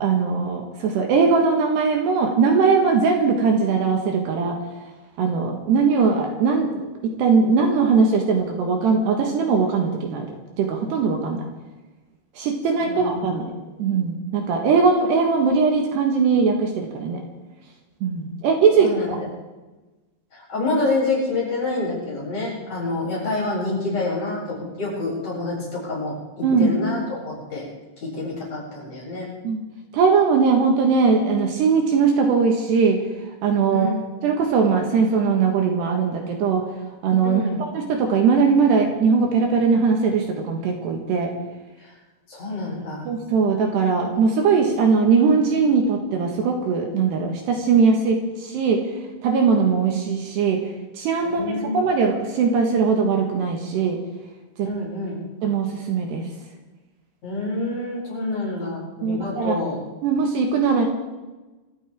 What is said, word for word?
あの、そうそう、英語の名前も名前も全部漢字で表せるから、あの、何を、なん一体何の話をしてるのかがわかん、私でも分かんない時がある。っていうか、ほとんど分かんない。知ってないと分かんない。うん。なんか、英語、英語を無理やり漢字に訳してるからね。うん、え、いつ行くの？あ、まだ全然決めてないんだけどね。あの、いや、台湾人気だよなと思って、よく友達とかも行ってるなと思って聞いてみたかったんだよね。うん、台湾はね、ほんとね、あの親日の人が多いし、あの、うん、それこそ、まあ、戦争の名残もあるんだけど、あの、うん、日本の人とか、いまだにまだ日本語ペラペラに話せる人とかも結構いて。そうなんだ。そう、だから、もうすごい、あの、日本人にとってはすごく、なんだろう、親しみやすいし、食べ物も美味しいし、治安もね、そこまで心配するほど悪くないし、絶対とてもおすすめです。うーん、そうなんだ。ありがとう。もし行くなら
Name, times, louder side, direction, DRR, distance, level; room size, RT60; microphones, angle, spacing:
voice 1, 0.0-4.6 5.2-6.7 7.0-11.4 12.4-13.5 13.8-17.2 18.0-19.2 26.4-26.8 29.4-29.6 29.9-33.0 33.4-33.9 34.2-36.7 37.0-41.3 43.1-48.8 49.2-50.6 51.0-54.0 54.6-54.7 55.4-56.2 59.0-59.6 60.0-60.9, right 5 dB, 70° right, 2 dB, 3.5 m, -20 dB
voice 2, 12.8-13.3 18.8-19.1 20.3-27.7 28.0-29.3 33.7-34.0 37.2-37.7 41.8-41.9 42.3-43.1 51.2-51.9 54.6-55.2 57.2-59.8, left 2 dB, 35° left, -6 dB, 8.9 m, -27 dB
26.5 x 14.5 x 3.7 m, 1.2 s
omnidirectional pair, 5.4 m